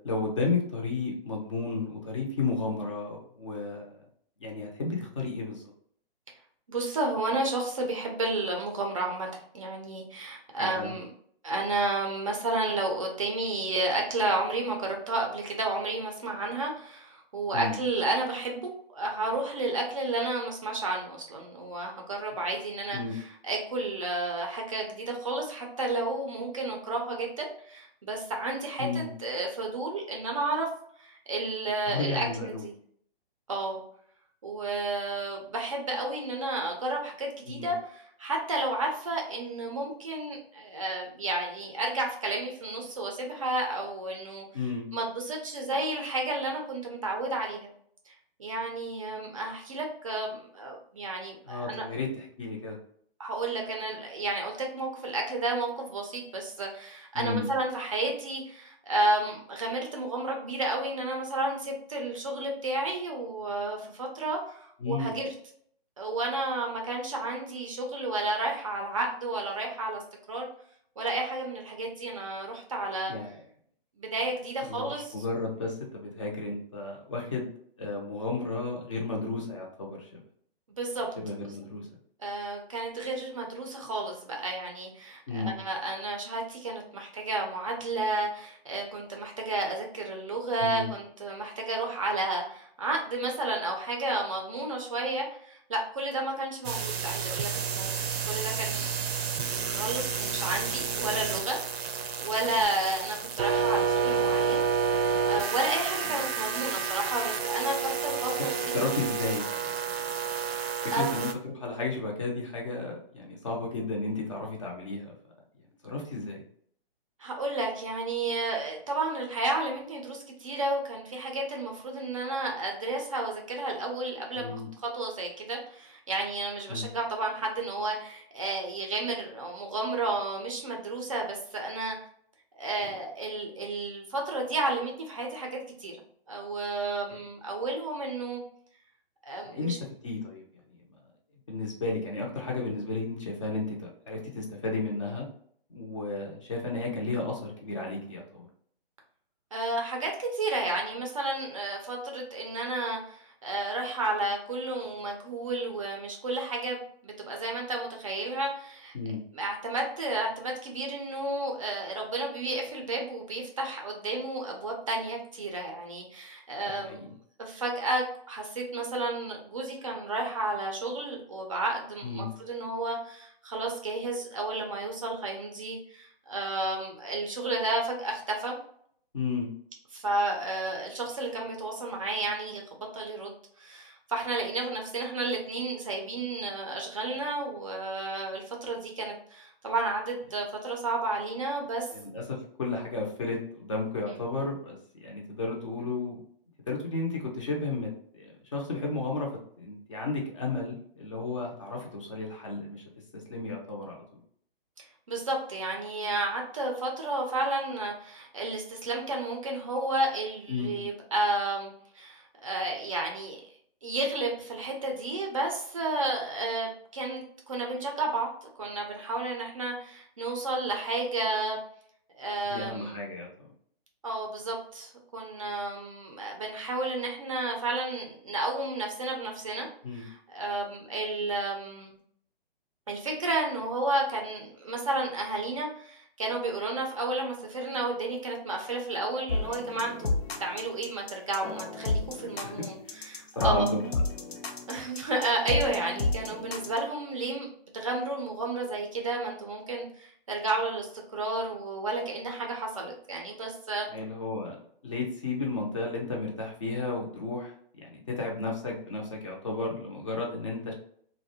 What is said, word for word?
لو قدامِك طريق مضمون وطريق فيه مغامرة ويعني هتحبي تختاري إيه بالضبط؟ بُص، هو أنا شخص بيحب المغامرة عامةً، يعني آه، آمم، أنا مثلًا لو قدامي أكلة عمري ما جربتها قبل كده وعمري ما أسمع عنها، إمم، وأكل أنا باحبه، هاروح للأكل اللي أنا ما أسمعش عنه أصلًا، وهاجرب عادي إن أنا إمم، آكل آه، حاجة جديدة خالص، حتى لو ممكن أكرهها جدًا، بس عندي حتة إمم، آه، فضول إن أنا أعرف ال فضول حلو الأكلة أوي، دي. آه. وباحب أوي إن أنا أجرّب حاجات جديدة، إمم، حتى لو عارفة إن ممكن آآ يعني أرجع في كلامي في النُص وأسيبها أو إنه إمم، ما اتبسطش زي الحاجة اللي أنا كنت متعودة عليها. يعني آمم هاحكي لك آمم يعني آه، طب أنا يا ريت تحكي لي كده. هاقول لك أنا ال يعني قُلت لك موقف الأكل ده موقف بسيط، بس أنا إمم، مثلًا في حياتي آمم، غامرت مغامرة كبيرة أوي إن أنا مثلًا سِبت الشغل بتاعي وفي فترة إمم، وهاجرت، وأنا ما كانش عندي شغل ولا رايحة على عقد ولا رايحة على استقرار ولا أي حاجة من الحاجات دي، أنا رُحت على يع بداية جديدة هي مش خالص. مجرد بس أنت بتهاجر، أنت واخد آآ، مغامرة غير مدروسة يعتبر شبه، أو بالضبط، شبه غير بالضبط. مدروسة. آآ كانت غير مدروسة خالص بقى، يعني إمم، آآ أنا شهادتي كانت محتاجة معادلة، آآ كنت محتاجة أذاكر اللغة، إمم، كنت محتاجة أروح على عقد مثلًا أو حاجة مضمونة شوية، لأ كل ده ما كانش موجود، عايزة أقول لك إنه كل ده كان خالص مش عندي، ولا اللغة ولا أنا كنت رايحة على شغل معين، آآ ولا أي حاجة كانت مضمونة بصراحة، بس أنا فاكرة كنتِ الفترة دي. بتتصرفي إزاي بقى؟ فكرة إن أنت تروحي على حاجة شبه كده دي حاجة يعني صعبة جدًا إن أنتِ تعرفي تعمليها، فيعني اتصرفتِ إزاي؟ هاقول لك يعني طبعًا الحياة علّمتني دروس كتيرة، وكان في حاجات المفروض إن أنا أدرسها وأذاكرها الأول قبل ما آخد إمم، خطوة زي كده، يعني أنا مش إمم، باشجّع طبعًا حد إن هو آآ يغامر مغامرة مش مدروسة، بس أنا آآ ال الفترة دي علّمتني في حياتي حاجات كتيرة، ي وآمم أولهم إنه آآ إيه اللي مش استفدتيه طيب؟ يعني ما بالنسبة لِك، يعني إيه أكتر حاجة بالنسبة لِك أنتِ شايفاها إن أنتِ ت عرفتِ تستفادي منها، وشايفة إن هي كان ليها أثر كبير عليكِ يعتبر؟ آآ حاجات كتيرة، يعني مثلًا آآ فترة إن أنا آآ رايحة على كُلّه مجهول ومش كل حاجة بتبقى زي ما أنت متخيّلها، إمم، اعتمدت اعتماد كبير إنه آآ ربنا بيقفل باب وبيفتح قدّامه أبواب تانية كتيرة، يعني ده آمم حقيقي. فجأة ك حسّيت مثلًا جوزي كان رايح على شُغل وبعقد إمم، المفروض إن هو خلاص جاهز أول لمّا يوصل هيمضي، آمم الشُغل ده فجأة اختفى. إمم، ف آآ الشخص اللي كان بيتواصل معاه يعني خ بطّل يرُد، فإحنا لقينا في نفسنا إحنا الاتنين سايبين آه، أشغالنا، والفترة دي كانت طبعًا عدِّت يعني فترة صعبة علينا، هي بس للأسف كل حاجة قفّلت قدّامكم إمم، يعتبر، بس يعني تقدروا تقولوا تقدري تقولي إن أنتِ كنتِ شبه مت شخص بيحب مغامرة، فت أنتِ عندِك أمل اللي هو هتعرفي توصلي لحل، مش هتستسلمي يعتبر على طول. بالضبط، يعني قعدت فترة فعلًا الاستسلام كان ممكن هو إمم، اللي يبقى آآ يعني يغلب في الحتّة دي، بس آآ كانت كُنّا بنشجّع بعض، كُنّا بنحاول إن إحنا نوصل لحاجة دي أهم آمم حاجة يعتبر. آه بالضبط، كنا آمم بنحاول إن إحنا فعلًا نقوّم نفسنا بنفسنا، إمم، آمم ال آمم الفكرة إنه هو كان مثلًا أهالينا كانوا بيقولوا لنا في أول لمّا سافرنا والدنيا كانت مقفّلة في الأول، اللي هو يا جماعة أنتم بتعملوا إيه ما ترجعوا، ما تخلّيكم في المضمون. الصراحة آه. عندهم حق. أيوه، يعني كانوا بالنسبة لهم ليه م بتغامروا المغامرة زي كده، ما أنتم ممكن ترجعوا للاستقرار و ولا كأن حاجة حصلت يعني، بس أيوه، اللي هو ليه تسيب المنطقة اللي أنت مرتاح فيها وتروح يعني تتعب نفسك بنفسك يعتبر لمجرد إن أنت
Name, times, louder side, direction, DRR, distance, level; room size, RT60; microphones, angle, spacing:
voice 1, 0.0-4.0 4.4-5.7 10.6-10.9 17.5-17.8 22.9-23.2 28.8-29.1 31.9-32.6 37.5-37.7 44.5-44.9 51.5-52.8 57.1-57.5 64.8-65.2 73.1-73.4 74.7-77.5 77.8-80.2 81.2-81.9 85.3-85.6 90.6-90.9 108.1-108.5 108.7-109.7 110.0-110.1 110.8-115.1 115.8-116.4 124.4-124.7 126.7-126.9 132.8-132.9 139.4-139.8 140.0-140.4 140.7-140.8 141.5-145.3 145.7-148.5 158.9-159.2 166.7-167.1 172.0-172.3 179.1-179.5 191.9-196.2 196.7-199.3 199.6-202.8 203.1-204.0 210.5-210.8 222.4-223.5 229.8-230.1 242.4-242.7 243.4-243.8 253.9-254.6 254.8-260.7, left 3 dB, 35° left, 0 dB, 0.4 m, -33 dB
voice 2, 6.7-11.1 11.4-30.7 31.0-32.7 33.5-33.8 34.4-44.5 44.9-47.7 48.1-51.9 53.2-65.3 66.0-70.0 70.3-70.5 71.0-73.1 74.0-75.2 80.8-81.1 82.2-98.0 98.2-98.9 99.7-101.6 102.2-104.6 104.9-108.7 110.9-111.1 117.2-124.5 124.8-132.0 132.5-136.0 136.3-138.4 139.3-139.8 149.5-158.9 159.3-167.0 167.4-178.6 179.9-191.9 194.1-194.2 204.8-213.4 213.8-221.6 222.1-223.0 224.0-229.7 229.9-232.0 232.9-240.1 240.4-243.7 244.7-247.5 247.7-253.9, right 2 dB, 35° right, 1 dB, 0.4 m, -32 dB
sound 1, 96.6-111.3, right 7 dB, 90° right, 0.5 m, -30 dB
sound 2, 239.3-246.8, left 3 dB, 85° left, 0.6 m, -31 dB
2.5 x 2.1 x 2.7 m, 0.62 s
hypercardioid pair, 155°, 30 cm